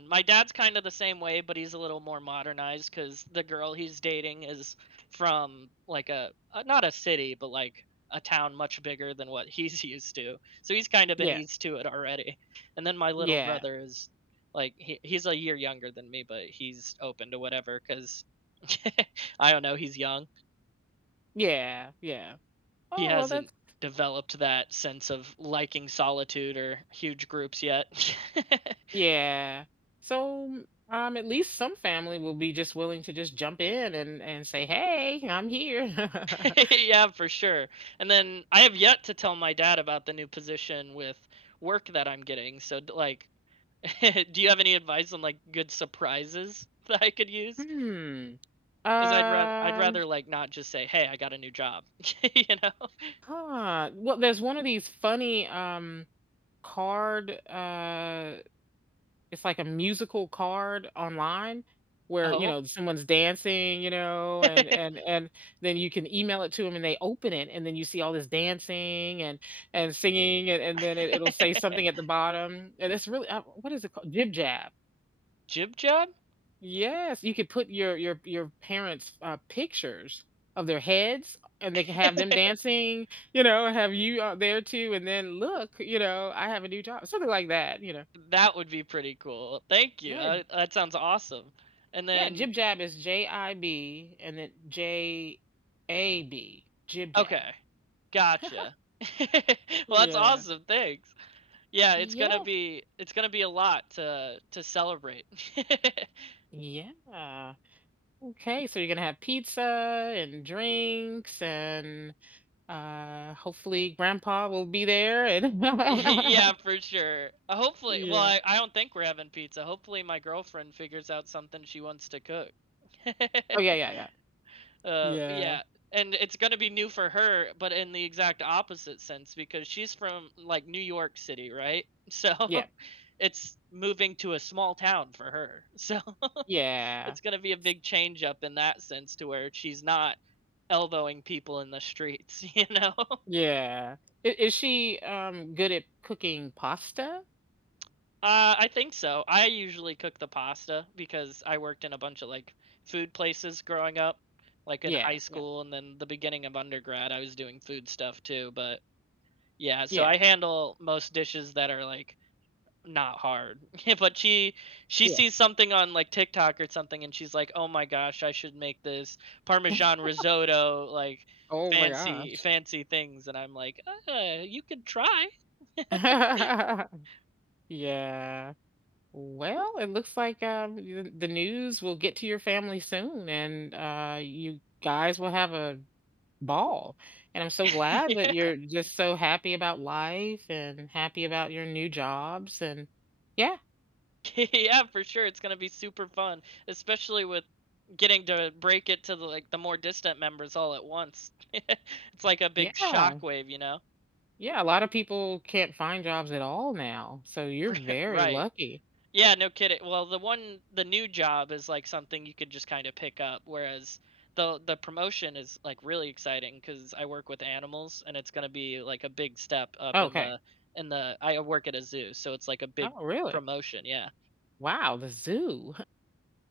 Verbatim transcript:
My dad's kind of the same way, but he's a little more modernized because the girl he's dating is from like a, a not a city, but like a town much bigger than what he's used to. So he's kind of been yeah. used to it already. And then my little yeah. brother is like, he, he's a year younger than me, but he's open to whatever because I don't know, he's young. Yeah, yeah. He oh, hasn't well, developed that sense of liking solitude or huge groups yet. yeah. So, um, at least some family will be just willing to just jump in and, and say, hey, I'm here. yeah, for sure. And then I have yet to tell my dad about the new position with work that I'm getting. So, like, do you have any advice on, like, good surprises that I could use? Hmm. Because I'd, ra- I'd rather, like, not just say, hey, I got a new job, you know? Huh. Well, there's one of these funny um, card... Uh, it's like a musical card online where, oh. you know, someone's dancing, you know, and, and, and then you can email it to them and they open it and then you see all this dancing and, and singing and, and then it, it'll say something at the bottom. And it's really, uh, what is it called? Jib Jab. Jib Jab? Yes. You could put your, your, your parents' uh, pictures of their heads and they can have them dancing, you know, have you out there too. And then look, you know, I have a new job, something like that, you know. That would be pretty cool. Thank you. Yeah. Uh, that sounds awesome. And then yeah, Jib Jab is J I B and then J A B. Jib Jab. Okay. Gotcha. well, that's yeah. awesome. Thanks. Yeah, it's yeah. gonna be it's gonna be a lot to to celebrate. yeah. Okay, so you're gonna have pizza and drinks, and uh, hopefully Grandpa will be there. And yeah, for sure. Uh, hopefully, yeah. well, I, I don't think we're having pizza. Hopefully, my girlfriend figures out something she wants to cook. oh yeah, yeah, yeah. Uh, yeah. Yeah, and it's gonna be new for her, but in the exact opposite sense because she's from like New York City, right? So yeah. it's moving to a small town for her. So yeah, it's going to be a big change up in that sense to where she's not elbowing people in the streets, you know? Yeah. Is she um, good at cooking pasta? Uh, I think so. I usually cook the pasta because I worked in a bunch of like food places growing up, like in yeah, high school yeah. and then the beginning of undergrad, I was doing food stuff too. But yeah, so yeah. I handle most dishes that are like not hard. but she she yeah. sees something on like TikTok or something and she's like, oh my gosh, I should make this Parmesan risotto, like oh fancy fancy things. And I'm like, uh, you could try. yeah. Well, it looks like um, the news will get to your family soon and uh, you guys will have a ball. And I'm so glad yeah. that you're just so happy about life and happy about your new jobs. And yeah. yeah, for sure. It's going to be super fun, especially with getting to break it to the like the more distant members all at once. It's like a big yeah. shockwave, you know? Yeah, a lot of people can't find jobs at all now. So you're very right. lucky. Yeah, no kidding. Well, the one, the new job is like something you could just kind of pick up, whereas the the promotion is like really exciting because I work with animals and it's going to be like a big step up okay. in the in the I work at a zoo, so it's like a big oh, really? promotion. Yeah. Wow, the zoo.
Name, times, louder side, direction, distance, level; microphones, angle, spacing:
voice 1, 0.0-4.7 5.1-7.7 8.1-10.4 10.6-12.3 12.8-14.1 14.5-18.2 18.6-20.3 23.0-23.4 23.8-29.0 36.3-41.1 41.6-43.2 43.8-47.5 49.0-52.7 53.0-53.2 62.2-62.5 64.4-64.8 70.8-70.9 75.5-76.1 81.7-81.8 88.3-91.4 91.9-92.4 97.1-97.6 98.1-98.7 99.0-101.3 101.7-102.8 103.1-106.3 115.9-122.5 123.0-123.6 124.5-125.6 125.9-131.8 132.1-132.6 133.2-136.0 136.4-136.5 137.2-140.2 140.7-143.1 148.2-152.4 152.9-154.1 154.7-158.8 159.6-162.0 162.8-171.2 171.7-175.3 176.4-176.5 187.6-188.5 194.2-197.4 198.0-201.3 201.7-203.8 207.7-208.4 209.1-214.0 214.4-220.4 220.8-222.9 223.3-224.1, right 5 dB, 30° right, 3.4 m, -29 dB
voice 2, 13.2-13.6 21.4-22.4 22.9-23.4 28.9-29.6 30.0-30.6 30.9-36.8 47.6-48.4 48.8-50.0 53.2-56.0 56.6-58.4 59.3-61.6 62.1-74.7 76.6-80.2 80.6-88.0 90.1-90.3 92.1-95.4 95.9-96.6 96.9-97.3 98.6-98.7 99.9-100.3 102.0-102.4 106.5-107.5 108.2-112.4 112.7-116.5 117.9-118.3 123.5-124.1 125.0-125.6 132.5-132.6 136.5-137.2 137.6-137.7 143.3-144.0 144.2-147.2 154.9-155.4 159.9-160.1 165.0-165.2 171.5-172.5 175.9-177.0 177.7-178.5 179.1-185.8 186.4-192.9 193.4-193.6 202.6-203.2 204.4-208.8 219.9-220.3 222.8-223.4 224.6-225.8, right 1 dB, 5° right, 1.8 m, -30 dB
head